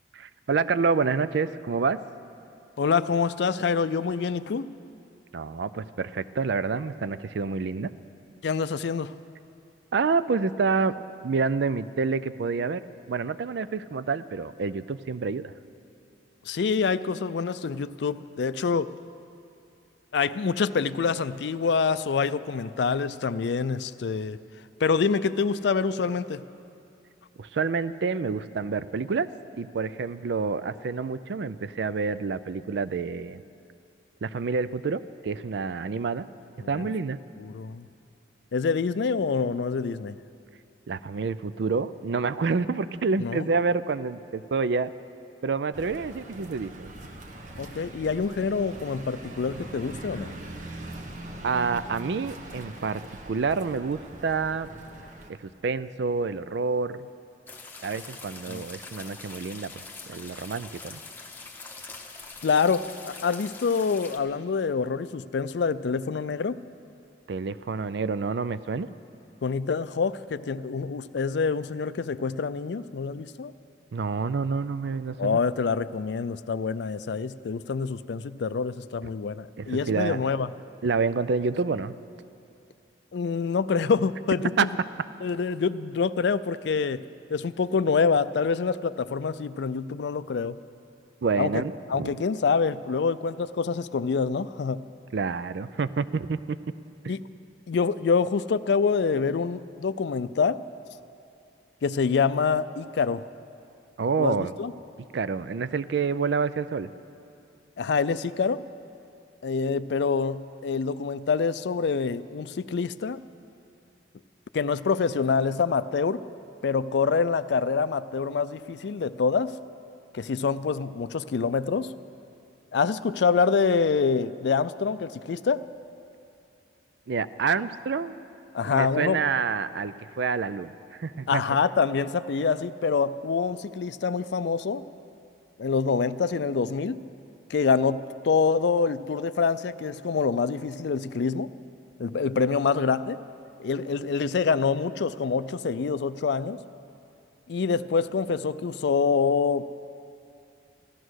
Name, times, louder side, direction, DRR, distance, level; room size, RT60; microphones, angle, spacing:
voice 1, 0.1-2.0 5.3-7.9 9.9-10.9 11.2-12.8 13.1-15.5 27.4-29.3 29.6-33.4 34.2-36.2 36.7-37.2 40.9-44.9 45.4-46.9 51.4-54.7 55.3-57.1 57.8-59.8 60.1-61.0 67.3-68.9 73.9-75.4 79.6-80.2 80.8-81.9 84.6-84.7 91.2-92.1 95.1-96.4 104.0-104.5 105.1-106.9 127.1-128.2 128.7-131.6, right 5 dB, 65° right, 15 dB, 0.4 m, -28 dB
voice 2, 2.8-4.7 8.4-9.1 16.5-18.9 20.1-24.4 24.8-26.4 36.6-36.8 37.4-37.9 38.5-40.2 43.2-43.5 47.6-50.3 58.5-58.6 62.4-66.6 69.4-73.5 75.2-80.5 83.1-84.5 85.2-87.0 87.3-90.6 91.4-91.6 91.9-94.9 97.1-97.2 97.7-100.6 101.8-103.3 104.2-104.7 107.8-108.6 109.4-113.2 114.5-116.2 116.6-119.6 120.1-121.9 122.7-125.7 128.5-129.2 131.3-134.8 135.6-137.0 137.5-141.5 142.0-143.2 143.6-146.6 147.5-149.6, left 5 dB, 65° left, 15 dB, 0.4 m, -26 dB
sound 1, 45.7-55.3, right 1 dB, 40° right, 1.0 m, -42 dB
sound 2, 57.5-64.2, left 3 dB, 10° left, 0.9 m, -43 dB
15.5 x 13.0 x 6.3 m, 2.6 s
head